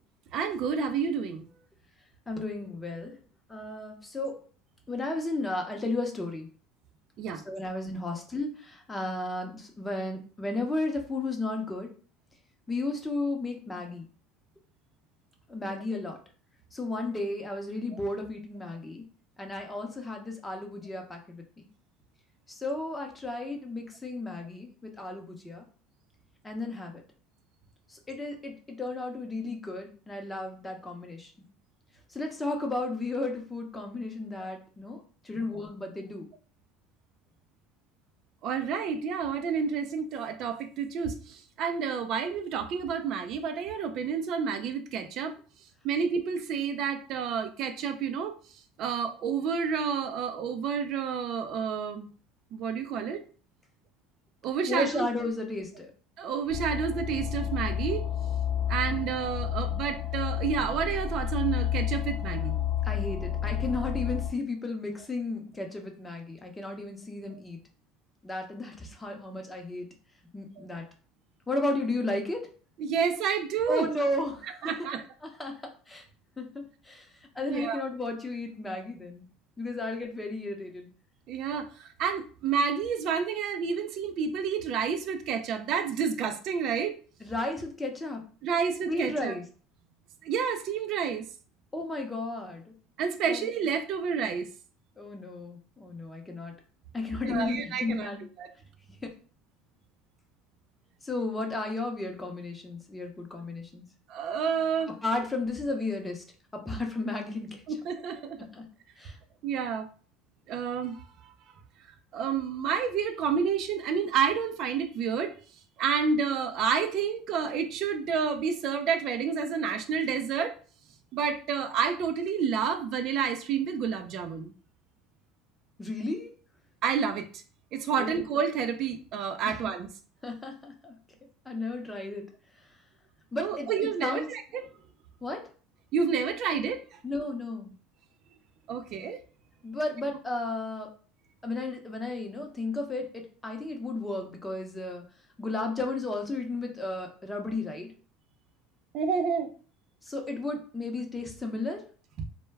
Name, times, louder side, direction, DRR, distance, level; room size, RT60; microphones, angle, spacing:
voice 1, 0.3-1.4 7.2-7.4 34.4-34.5 38.4-45.3 45.8-48.4 48.8-52.1 52.5-53.2 54.4-55.1 56.2-58.1 58.7-62.6 67.3-67.4 72.8-73.9 74.6-75.0 77.5-77.8 81.3-81.7 82.0-87.0 88.4-89.4 90.2-91.2 93.0-94.5 97.3-98.1 98.4-98.5 104.1-104.9 107.7-108.4 109.4-109.9 110.5-111.0 112.1-115.3 115.8-120.5 121.1-124.5 126.8-127.3 127.7-129.9 133.4-134.7 135.9-136.8 138.7-139.2 148.9-149.5 152.2-152.3, right 6 dB, 55° right, 8 dB, 0.4 m, -29 dB
voice 2, 2.3-3.2 3.5-4.4 4.9-6.5 7.4-11.9 12.7-14.1 15.5-16.2 16.7-19.0 19.4-21.7 22.5-25.6 26.4-27.0 27.9-31.3 32.1-36.3 54.7-55.9 62.8-67.6 68.2-69.9 70.3-70.9 71.5-72.4 73.7-74.9 75.2-75.6 75.9-76.0 76.4-77.1 77.4-79.2 79.6-80.9 87.2-88.2 88.9-89.4 91.7-92.7 93.3-93.5 95.0-96.5 96.9-98.2 101.0-103.8 104.9-106.2 106.5-107.6 108.4-108.7 109.0-109.2 125.8-126.3 128.0-128.2 129.4-129.6 130.2-131.0 131.5-132.3 133.3-134.3 135.2-135.4 137.0-137.7 139.6-140.9 141.4-145.0 145.4-147.9 150.0-151.8, left 2 dB, 10° left, 2 dB, 0.6 m, -34 dB
sound 1, 56.5-64.3, left 9 dB, 55° left, 0.6 m, -31 dB
2.1 x 2.1 x 3.3 m, 0.40 s
supercardioid pair, 110°, 0 cm